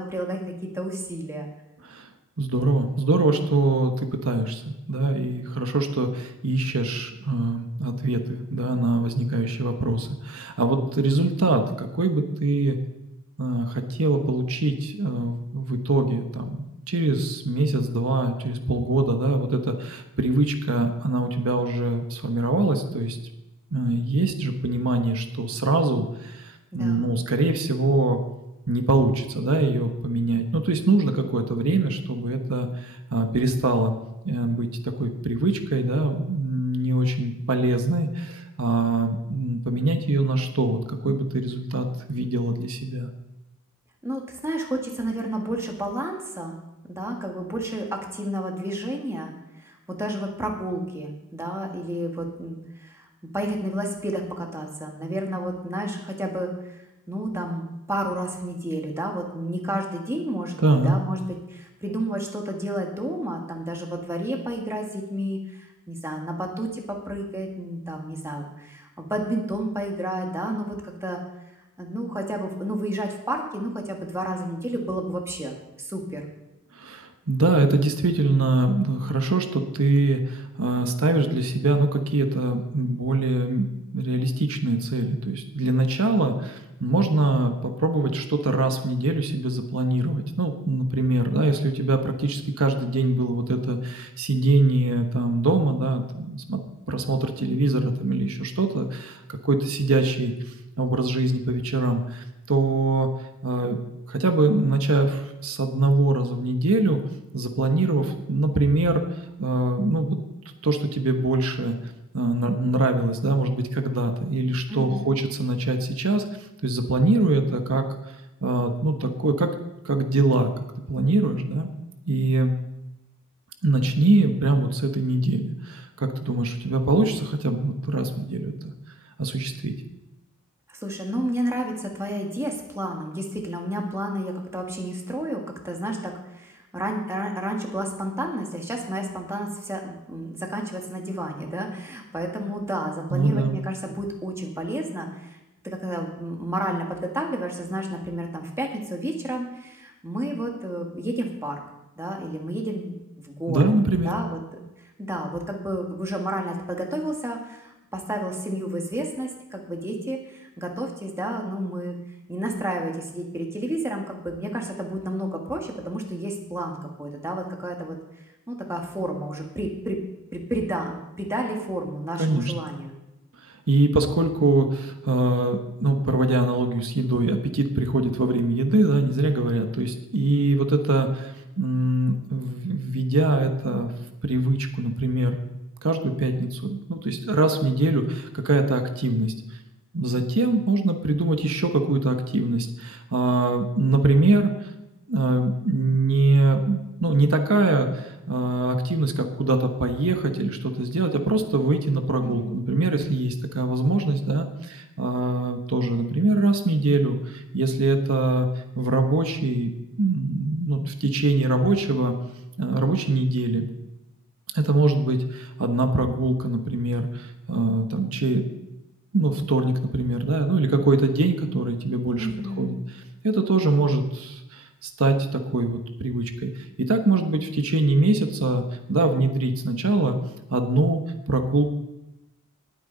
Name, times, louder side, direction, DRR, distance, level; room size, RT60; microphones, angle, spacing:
voice 1, 0.0-1.5 26.7-27.2 44.0-46.6 46.9-49.3 49.6-71.2 71.8-76.3 114.7-115.1 130.7-145.4 145.6-151.6 152.0-153.8 154.0-154.4 155.0-162.0 162.3-168.0 168.5-170.0 170.3-173.0 202.2-202.5 222.2-222.7, right 1 dB, 15° right, 2 dB, 1.8 m, -31 dB
voice 2, 2.4-12.8 13.4-23.2 23.7-28.2 28.7-33.9 34.2-34.7 35.0-43.1 60.6-61.0 76.7-96.6 96.9-100.3 100.8-103.1 103.4-103.8 104.1-107.0 107.3-109.0 109.4-110.2 110.6-111.8 112.1-116.2 116.6-117.9 118.4-119.5 119.8-120.5 120.9-121.7 122.1-122.5 123.6-128.5 129.2-129.7 143.1-143.6 153.5-154.1 172.2-172.5 173.7-183.9 184.2-185.4 185.8-189.3 189.9-194.5 195.1-208.5 208.8-209.7 210.0-212.1 212.6-213.7 214.5-218.4 219.1-222.3 222.6-222.8 223.2-226.5 226.8-228.6 228.9-230.2 230.5-231.0 231.3-231.7, right 2 dB, 85° right, 6 dB, 1.2 m, -23 dB
19.5 x 9.1 x 4.0 m, 0.94 s
head